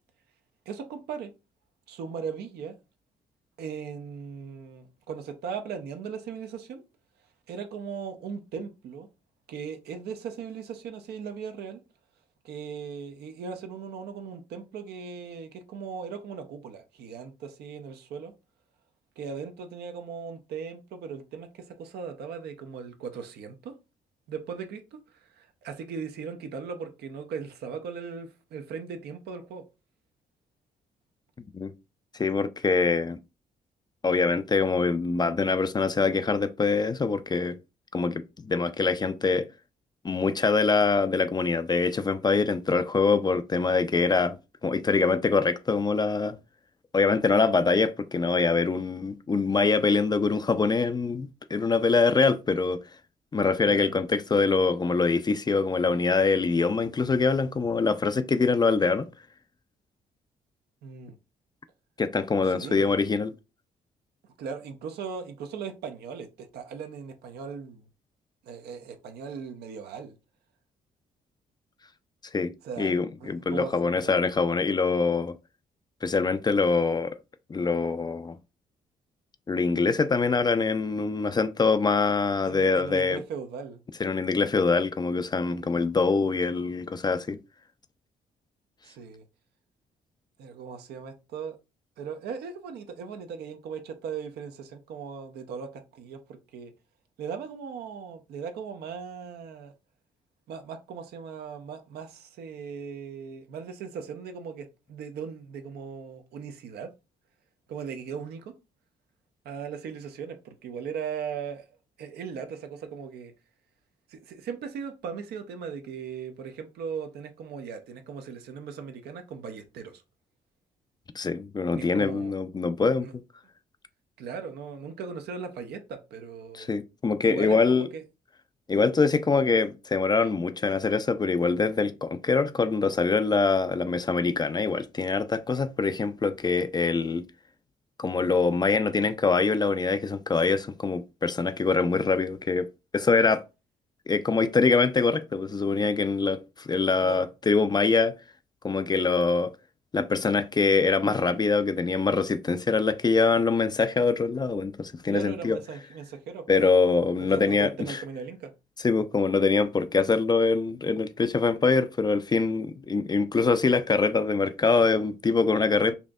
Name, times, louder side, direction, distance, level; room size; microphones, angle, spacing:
voice 1, 0.7-1.3 1.9-2.8 3.6-6.8 7.5-9.1 9.5-11.8 12.4-18.3 19.2-23.7 24.3-29.6 53.6-54.0 60.8-61.2 62.5-62.9 64.4-67.8 68.4-70.2 72.6-73.0 73.2-74.2 82.5-83.8 88.8-89.2 90.4-91.6 92.0-96.7 97.2-99.7 100.5-106.9 107.7-108.5 109.4-111.7 112.0-113.3 114.1-120.0 121.7-122.3 123.0-123.1 124.2-126.7 127.2-128.0 147.0-147.3 155.1-156.5 157.2-158.5, right 6 dB, 75° right, 0.6 m, -38 dB
voice 2, 32.1-33.2 34.0-37.6 37.9-39.5 40.0-44.4 44.6-46.4 46.9-52.8 53.3-59.1 62.0-63.3 72.3-75.4 76.0-77.2 77.5-78.4 79.5-83.2 84.0-87.4 121.2-123.1 126.5-127.9 128.7-137.2 138.0-142.7 142.9-143.4 144.1-148.1 148.6-149.5 149.9-155.6 156.5-158.0 158.8-165.9, left 4 dB, 25° left, 0.4 m, -24 dB
4.2 x 2.6 x 2.3 m
supercardioid pair, 60°, 17 cm